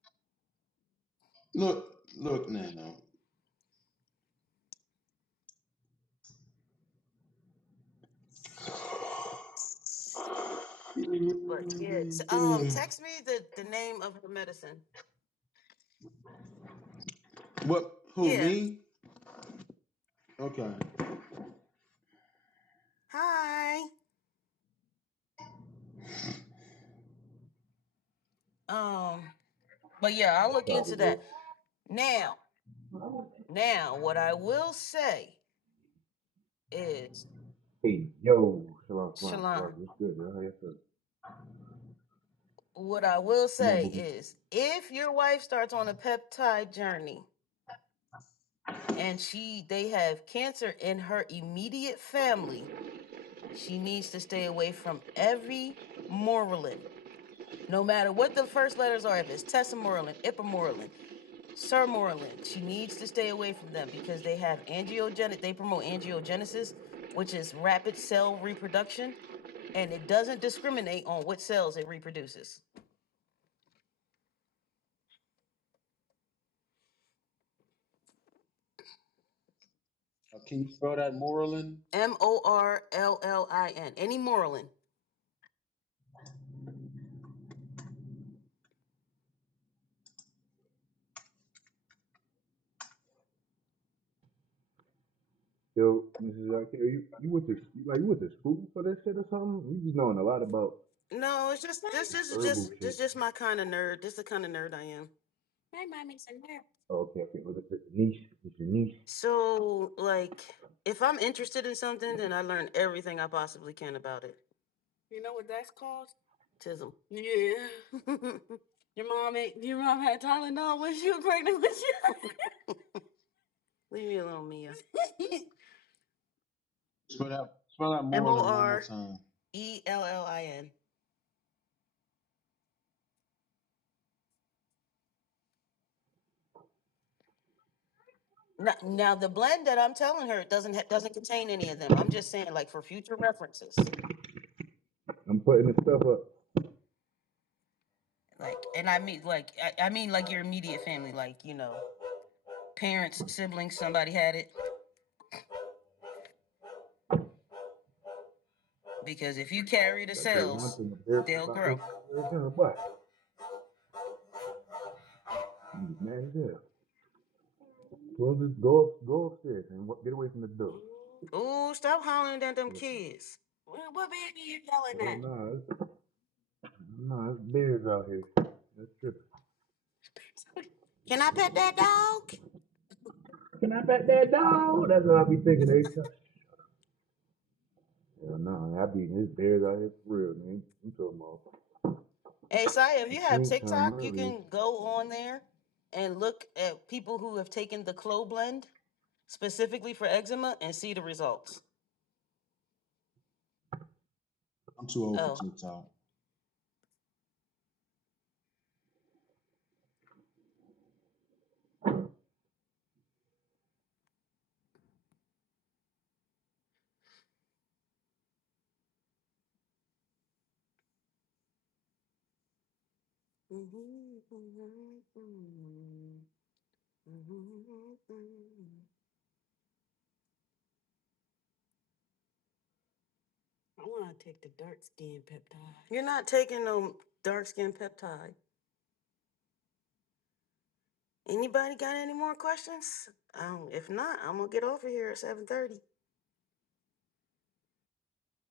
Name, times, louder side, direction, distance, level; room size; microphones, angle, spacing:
voice 1, 1.5-3.0 6.2-6.4 8.4-9.7 10.1-12.8 14.9-15.0 16.0-18.8 19.0-19.6 20.3-21.6 25.4-27.0 32.8-33.2 33.9-34.0 36.8-37.1 37.3-37.5 41.2-41.9 47.7-47.8 48.1-48.2 48.6-49.1 80.3-81.8 86.1-88.4 92.8-92.9 96.5-96.7 127.1-127.5 127.8-129.2 204.8-205.9, left 1 dB, 10° left, 0.4 m, -36 dB
voice 2, 9.9-10.2 11.5-14.8 18.2-18.5 23.1-23.9 28.7-29.3 29.9-31.2 31.9-32.4 33.5-35.3 36.7-37.2 39.2-39.8 42.8-47.2 49.0-52.7 53.5-55.7 56.1-56.8 57.7-60.9 61.6-66.7 67.1-69.1 69.7-72.6 78.9-79.0 81.9-84.7 101.1-105.1 105.7-106.6 109.1-110.5 110.9-114.3 115.1-116.1 116.6-118.6 119.0-122.5 123.9-125.4 128.1-128.9 129.5-130.7 138.6-143.7 148.4-151.8 152.8-154.4 155.3-155.4 159.0-160.8 161.3-161.8 170.7-173.3 173.7-175.2 180.2-180.3 180.6-180.7 181.1-182.4 192.5-195.4 195.9-198.6 199.4-201.6 205.1-205.4 223.5-226.2 227.1-228.8 233.8-234.1 234.6-236.9 237.2-238.3 241.3-245.8, left 11 dB, 85° left, 0.4 m, -31 dB
voice 3, 30.7-31.2 32.9-33.4 37.8-40.8 43.6-43.9 95.8-100.7 102.3-102.9 106.9-108.2 108.6-108.9 112.1-112.2 141.9-142.2 143.8-144.1 145.3-146.2 153.2-153.3 157.1-157.3 160.3-161.8 162.1-162.8 165.7-166.6 167.6-167.7 168.0-170.8 172.7-172.8 175.0-175.9 176.8-178.5 178.8-179.1 183.4-186.1 188.2-191.4 191.8-192.0 193.3-194.3 211.8-212.1, right 6 dB, 50° right, 0.5 m, -29 dB
sound 1, 52.3-70.9, right 7 dB, 90° right, 0.7 m, -47 dB
sound 2, 148.4-149.2 150.2-151.2 151.7-152.7 153.8-154.0 154.5-154.8 155.5-155.8 156.0-156.3 156.6-156.9 157.5-157.7 158.0-158.3 158.8-159.1 159.7-160.0 160.5-160.8 161.1-161.4 161.8-162.4 162.7-163.0 163.4-163.6 163.9-166.1, left 4 dB, 25° left, 0.8 m, -42 dB
13.0 x 6.6 x 5.3 m
wide cardioid pair, 130°, 16 cm